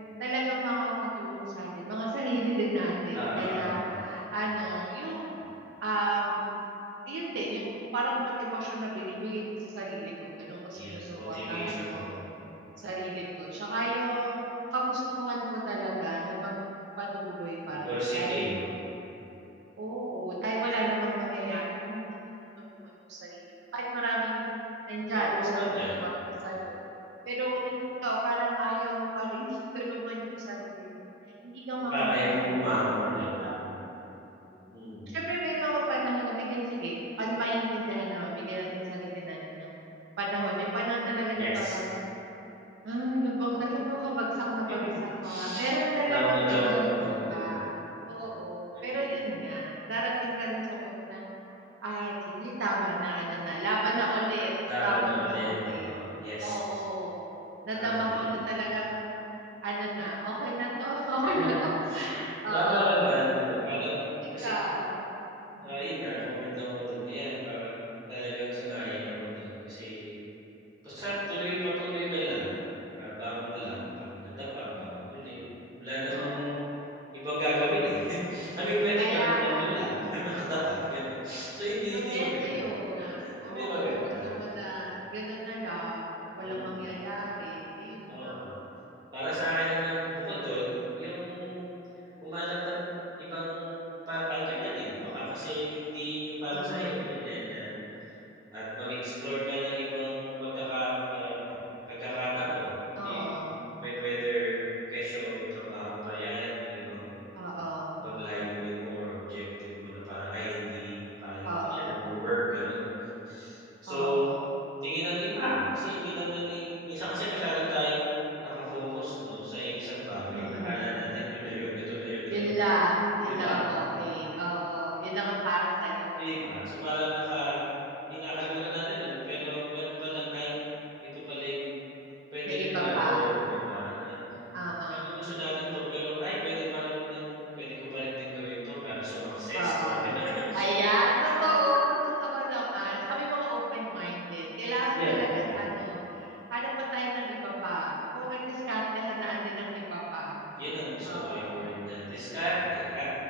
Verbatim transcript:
talagang makakatulong sa'tin, mga sarili din natin. Kaya Oo. ano, yung, um, yun din yung parang motibasyon na binibigay ko sa sarili ko gano'n ko Yes, sinusuportahan yung motivation. sarili ko. Tsaka yung kagustuhan ko talaga na magpatuloy pa rin kahit Persevere. oo, kahit wala namang mangyayari kung hindi tutulungan mo yung sarili mo. Kahit maraming nandiyan Oo gustong naman. tumulong sa'yo, pero ikaw parang ayaw mo pa rin tulungan yung sarili mo, hindi ka Baka kaya mong makakatulong. bumangon, 'di ba? Mm. Siyempre may mga panahon na bigyan sige, pag maintindihan naman bigyan natin sarili natin ng panahon. May panahon talaga na Yes. parang, "Ay naba alam mo bagsak na Yung bagsak ka." Meron down na talagang down ka gano'n, 'di ba? Oo, pero yun nga, darating ka rin sa point na, "Ay sige tama na, ano na, laban na ulit, Laban na laban na ulit, ulit." oo, yes. Oo, nadama mo Agree. na talagang ano na, "Okey na 'to, okey na 'to." Tama ka Oo, naman, oo, parang kasi, ikaw? ah, yun nga nakuwento ko din, ayan parang talagang sanayan ako dun kasi basta tuloy patuloy ka lang, ah, bangon lang, 'pag nadapa bangon ulit, wala namang Oo, ibang gagawin, eh. I mean puwede kaya kang nga. ano lang, nakatapa gano'n. So hindi hindi Depende maganda, yun. hindi Oo, kung maganda, gusto mo na gano'n na lang, walang mm, mangyayari, eh yun nga. oo. Para sa'kin naman bukod dun, yung humanap ng ibang parang alternative baka kasi hindi yung para sa'yo Oo, ganyan na at mag-explore ka ng ibang pagkaka ah, pagkakataon. Hindi oo, whe whether kesyo trabaho pa 'yan o ibang oo, ibang layunin mo or objective mo na parang ay hindi parang hindi siya oo, nagwo-work gano'n. So, oo, tingnan natin yung iba kasi hindi naman, eh minsan kasi masyado tayong naka-focus 'no, sa iisang bagay mm. akala natin yun na yun, ito na yun, ito Yun na yun, lang, 'di yun lang ba? ang okey, oo, yun lang ang para sa'yo. 'Di ba? So, parang naka kinakalimutan natin nun pero meron palang ay ito pala yung puwede May ring iba pa, gawin, 'di ba? Na oo, parang gusto natin 'to pero ay puwede pa rin ng puwede ko pa rin din gawin 'to para sumakses, oo. mga gano'n. Ayan, totoo, totoo naman. Tsaka may mga open-minded. Kailangan Yes, talagang ano, hanap pa tayo ng iba pa. Kung nagdiskartehan na din ng iba pa. yun ang gusto ko, yung Oo. word na diskarte at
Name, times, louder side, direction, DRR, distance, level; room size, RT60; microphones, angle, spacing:
voice 1, 0.2-5.3 5.8-6.5 7.1-12.1 12.8-14.4 14.7-16.5 17.0-18.5 19.8-22.1 23.1-23.4 23.7-24.5 24.9-25.7 26.4-26.8 27.3-30.9 31.4-32.4 32.7-33.7 35.1-39.8 40.2-41.8 42.8-46.2 46.5-47.7 48.1-51.2 51.8-54.5 54.8-54.9 55.2-55.9 56.4-57.2 57.7-59.2 59.6-62.2 62.4-63.0 64.4-65.1 65.5-65.7 76.1-76.7 79.0-79.8 81.9-84.0 84.2-88.6 96.5-97.1 103.0-103.6 107.3-108.0 111.4-112.0 113.9-114.4 120.3-121.0 122.3-126.6 132.5-133.3 134.5-135.2 139.5-140.1 140.5-150.4 151.0-151.7, right 1 dB, 80° right, -4 dB, 0.4 m, -32 dB
voice 2, 3.1-4.0 10.7-12.3 17.6-18.8 25.3-26.1 31.9-33.7 34.7-35.2 41.3-41.7 45.2-45.7 46.0-47.6 48.7-49.0 54.7-56.5 57.7-58.3 61.2-61.4 61.9-64.5 65.6-67.8 68.1-70.2 70.8-75.4 75.8-76.6 77.1-82.5 83.0-84.4 86.4-86.9 88.1-88.6 89.1-91.7 92.2-92.8 93.2-97.8 98.5-101.3 101.9-103.2 103.8-104.6 104.9-107.2 107.9-112.8 113.3-114.3 114.8-122.5 123.2-123.7 126.2-127.7 128.1-130.6 131.1-131.6 132.3-134.4 134.9-140.7 141.2-141.3 144.9-145.2 145.5-145.6 150.6-153.0, equal, 20° right, -13 dB, 1.1 m, -33 dB
3.2 x 2.4 x 2.9 m, 3.0 s
head